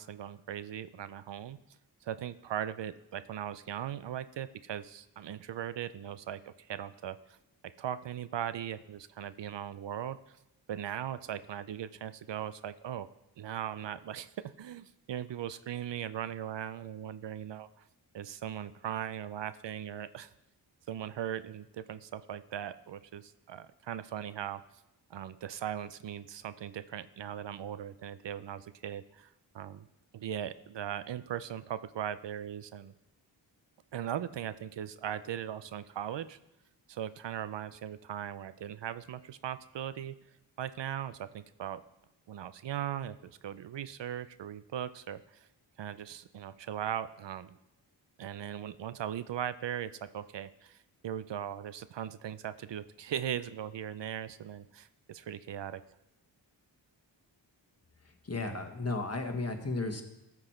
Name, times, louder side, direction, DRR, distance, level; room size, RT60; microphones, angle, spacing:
voice 1, 0.0-1.6 2.0-7.2 7.8-10.4 10.7-13.1 13.4-17.7 18.1-20.3 20.9-24.6 25.1-29.9 30.1-32.9 33.9-36.4 36.9-40.2 40.6-41.8 42.3-45.5 45.8-47.6 48.2-55.8, right 10 dB, 70° right, 14 dB, 0.5 m, -39 dB
voice 2, 58.2-60.0, left 3 dB, 35° left, 5 dB, 1.4 m, -34 dB
14.0 x 6.1 x 4.3 m, 0.88 s
cardioid pair, 55°, 45 cm